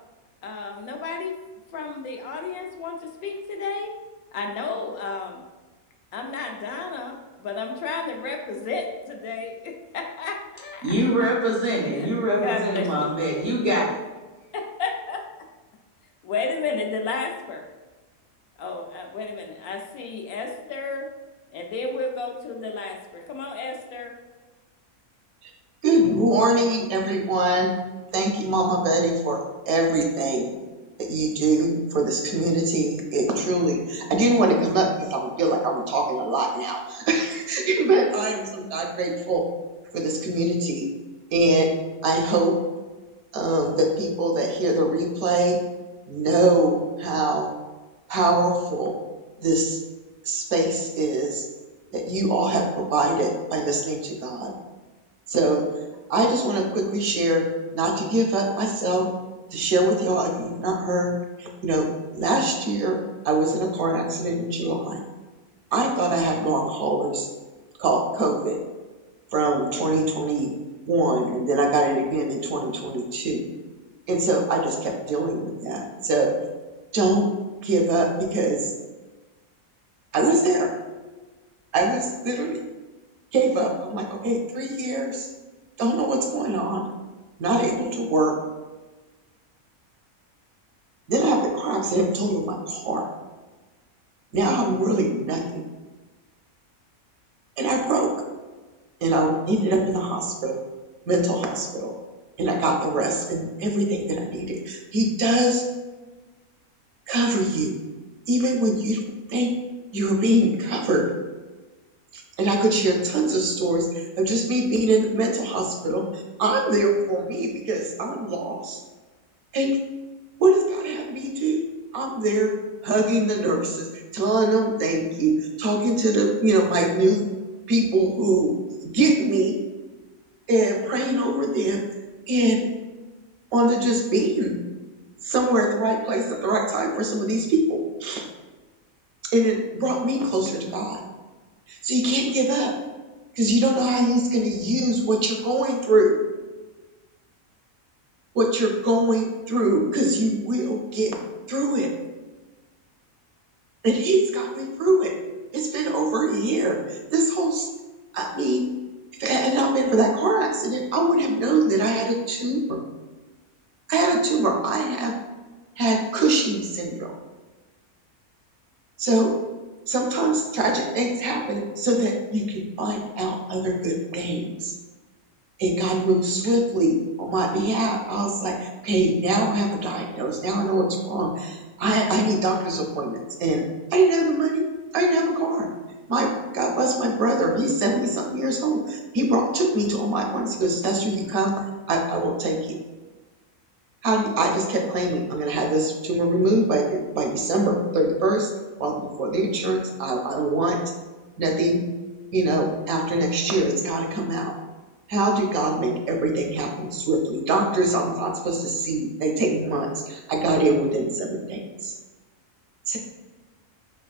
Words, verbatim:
um, nobody from the audience want to speak today? I know um, I'm not Donna, but I'm trying to represent today. You represented. You represented my bed. You got it. Wait a minute, the last person. Oh, uh, wait a minute. I see Esther, and then we'll go to the last person. Come on, Esther. Good morning, everyone. Thank you, Mama Betty, for everything that you do for this community. It truly, I didn't want to come up because I feel like I'm talking a lot now. But I am so God grateful for this community. And I hope um, that people that hear the replay know how powerful this space is that you all have provided by listening to God. So I just want to quickly share, not to give up myself, to share with y'all, if you've not heard, you know, last year I was in a car accident in July. I thought I had long haulers called COVID from twenty twenty-one, and then I got it again in twenty twenty-two. And so I just kept dealing with that. So don't give up, because I was there. I was literally gave up. I'm like, okay, three years, don't know what's going on, not able to work. Then I have the car accident, totaled my car. Now I'm really nothing. And I broke. And I ended up in the hospital, mental hospital. And I got the rest and everything that I needed. He does cover you, even when you don't think you're being covered. And I could share tons of stories of just me being in the mental hospital. I'm there for me because I'm lost. And what does God have me do? I'm there hugging the nurses, telling them thank you, talking to the, you know, my new people who get me, and praying over them, and on to just being somewhere at the right place at the right time for some of these people. And it brought me closer to God. So you can't give up, because you don't know how He's going to use what you're going through. What you're going through, because you will get through it. And He's got me through it. It's been over a year. This whole, I mean, if it had not been for that car accident, I wouldn't have known that I had a tumor. I had a tumor. I have had Cushing's syndrome. So sometimes tragic things happen so that you can find out other good things. And God moved swiftly on my behalf. I was like, okay, now I have a diagnosis. Now I know what's wrong. I, I need doctor's appointments. And I didn't have the money. I didn't have a car. My, God bless my brother. He's seventy something years old. He brought, took me to all my appointments. He goes, Esther, you come, I, I will take you. How do you, I just kept claiming, I'm going to have this tumor removed by, by December thirty-first. Well, before the insurance, I, I don't want nothing, you know, after next year. It's got to come out. How did God make everything happen swiftly? Doctors, I'm not supposed to see. They take months. I got in within seven days.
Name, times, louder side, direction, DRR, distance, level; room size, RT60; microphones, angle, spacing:
voice 1, 0.4-1.4 1.7-3.9 4.3-5.4 6.1-10.8 11.9-12.1 12.4-13.4 14.5-15.2 16.2-17.7 18.6-21.1 21.5-24.1, left 4 dB, 80° left, 3 dB, 1.0 m, -32 dB
voice 2, 10.8-14.0, equal, 60° right, -3 dB, 0.6 m, -23 dB
voice 3, 25.8-27.7 28.1-30.6 31.0-39.4 39.9-40.9 41.3-41.7 42.0-42.6 43.3-45.6 46.1-47.5 48.1-49.0 49.4-49.8 50.2-51.5 51.9-54.5 55.3-55.7 56.1-59.1 59.5-65.0 65.7-67.3 67.8-68.6 69.3-70.5 70.9-73.5 74.1-76.3 76.9-77.3 77.6-78.7 80.1-80.7 81.7-82.6 83.3-85.3 85.8-86.9 87.4-88.4 91.1-93.1 94.3-95.6 97.6-98.1 99.0-100.6 101.1-101.9 102.4-105.6 107.1-107.8 108.3-109.5 109.9-111.1 112.1-118.8 119.5-119.8 120.4-121.6 121.9-122.5 122.8-127.3 127.7-128.6 128.8-129.6 130.5-131.8 132.3-132.7 133.5-134.6 135.2-138.3 139.2-141.0 141.7-142.7 143.4-146.2 148.3-151.2 151.5-151.9 153.8-155.2 155.5-157.7 158.1-158.7 159.2-162.8 163.9-165.1 165.8-167.1 169.0-169.4 169.9-174.7 175.6-184.7 184.9-185.7 186.1-191.5 191.9-192.8 194.0-198.5 198.8-200.8 201.4-201.8 202.3-204.5 205.1-212.0 212.9-213.0, right 1 dB, 75° right, 3 dB, 1.1 m, -23 dB
4.1 x 3.3 x 2.3 m, 1.2 s
omnidirectional pair, 1.5 m